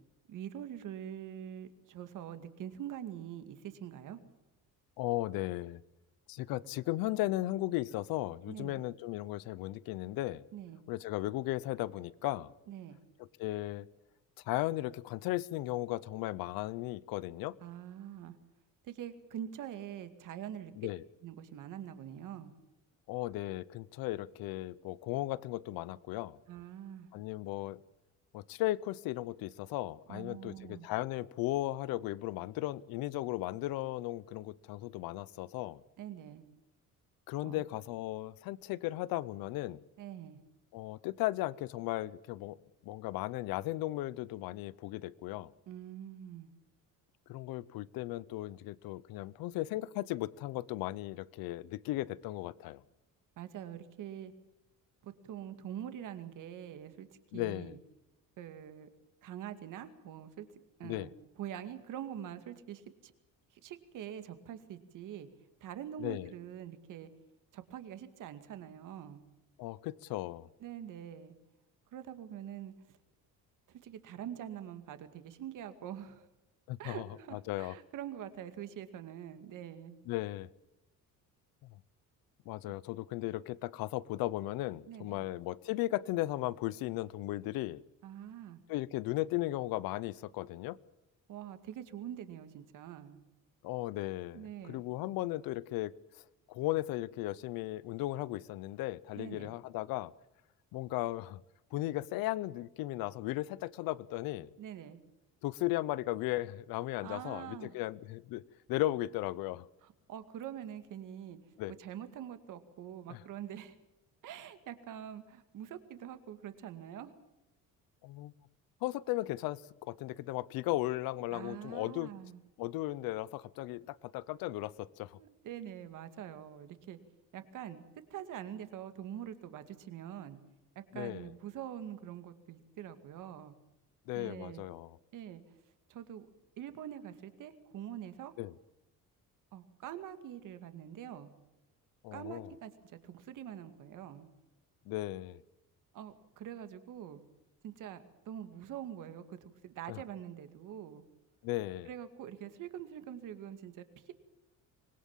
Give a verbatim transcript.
위로를 줘서 느낀 순간이 있으신가요? 어 네. 제가 지금 현재는 한국에 있어서 네. 요즘에는 좀 이런 걸 잘 못 느끼는데 네. 원래 제가 외국에 살다 보니까 네. 이렇게 자연을 이렇게 관찰할 수 있는 경우가 정말 많이 있거든요. 아. 되게 근처에 자연을 느낄 수 네. 있는 곳이 많았나 보네요. 어 네. 근처에 이렇게 뭐 공원 같은 것도 많았고요. 아. 아니면 뭐 뭐 트레일 코스 이런 것도 있어서 아니면 또 되게 어. 자연을 보호하려고 일부러 만들어 인위적으로 만들어 놓은 그런 곳 장소도 많았어서 네네. 그런 데 어. 가서 산책을 하다 보면은 네. 어 뜻하지 않게 정말 이렇게 뭐 뭔가 많은 야생동물들도 많이 보게 됐고요. 음. 그런 걸 볼 때면 또 인제 또 그냥 평소에 생각하지 못한 것도 많이 이렇게 느끼게 됐던 것 같아요. 맞아요. 이렇게 보통 동물이라는 게 솔직히 네. 그 강아지나 뭐 솔직 어 네. 고양이 그런 것만 솔직히 쉽 쉽 쉽게 접할 수 있지 다른 네. 동물들은 이렇게 접하기가 쉽지 않잖아요. 어 그쵸. 네네. 그러다 보면은 솔직히 다람쥐 하나만 봐도 되게 신기하고 맞아요. 그런 것 같아요 도시에서는. 네. 네. 어 맞아요. 저도 근데 이렇게 딱 가서 보다 보면은 네네. 정말 뭐 티비 같은 데서만 볼 수 있는 동물들이 아. 또 이렇게 눈에 띄는 경우가 많이 있었거든요. 와 되게 좋은 데네요 진짜. 어 네. 네. 그리고 한 번은 또 이렇게 공원에서 이렇게 열심히 운동을 하고 있었는데 달리기를 하 네네. 하다가 뭔가 분위기가 쎄한 느낌이 나서 위를 살짝 쳐다봤더니 네네. 독수리 한 마리가 위에 나무에 앉아서 밑에 아. 그냥 내 내 내려보고 있더라고요. 어 그러면은 괜히 뭐 네. 잘못한 것도 없고 막 그런데 약간 무섭기도 하고 그렇지 않나요? 어 평소 때면 괜찮았을 것 같은데 그때 막 비가 올락말락 좀 어둡 아. 어두운 데라서 갑자기 딱 봤다가 깜짝 놀랐었죠. 네네. 맞아요. 이렇게 약간 뜻하지 않은 데서 동물을 또 마주치면 약간 네. 무서운 그런 것도 있더라고요. 네 네. 맞아요. 예. 저도 일본에 갔을 때 공원에서 네. 어 까마귀를 봤는데요. 어. 까마귀가 진짜 독수리만한 거예요. 네. 어 그래 가지고 진짜 너무 무서운 거예요 그 독수리 낮에 봤는데도. 그래 네. 갖고 이렇게 슬금슬금슬금 진짜 피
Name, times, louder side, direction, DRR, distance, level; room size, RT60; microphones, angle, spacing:
voice 1, 0.3-4.2 8.5-8.8 10.5-10.8 12.7-13.0 17.6-18.4 18.8-20.7 21.2-22.5 26.5-27.1 30.1-30.9 36.0-36.4 37.4-37.7 40.0-40.4 45.7-46.5 53.4-54.3 55.0-57.1 57.3-57.8 58.4-58.9 59.2-60.5 60.8-61.1 61.4-63.1 63.6-65.3 65.6-67.1 67.5-69.2 70.6-71.3 71.9-72.7 73.7-76.3 76.8-80.0 82.7-82.8 84.9-85.2 88.0-88.6 91.3-93.2 94.3-94.8 99.1-99.6 104.6-105.0 107.0-107.8 109.8-111.4 111.8-113.8 114.2-117.1 121.3-122.4 125.2-127.0 127.3-127.8 128.1-130.4 130.8-133.5 134.2-134.7 135.1-135.4 135.9-136.3 136.6-138.3 139.5-141.3 142.1-144.3 145.9-147.2 147.6-151.0 151.9-154.1, right 10 dB, 65° right, 10 dB, 2.2 m, -45 dB
voice 2, 5.0-5.8 6.3-10.4 10.9-12.5 13.2-13.9 14.4-17.6 20.8-21.0 23.1-26.4 27.1-27.8 28.3-35.8 37.3-39.8 40.7-42.6 42.8-45.5 47.3-52.8 57.3-57.8 60.8-61.1 66.0-66.3 69.6-70.5 76.7-77.1 77.3-77.7 80.1-80.5 81.6-81.7 82.5-87.8 88.7-90.8 93.6-95.9 96.5-100.1 100.7-101.4 101.7-104.5 105.4-108.4 108.7-109.6 111.6-111.7 113.1-113.2 118.0-118.3 118.8-122.1 122.6-125.2 130.9-131.3 134.1-134.9 138.4-138.5 142.0-142.5 144.9-145.4 149.9-150.0 151.4-151.9, left 16 dB, 90° left, 21 dB, 0.8 m, -36 dB
25.0 x 20.5 x 7.3 m, 0.95 s
cardioid pair, 145°, 34 cm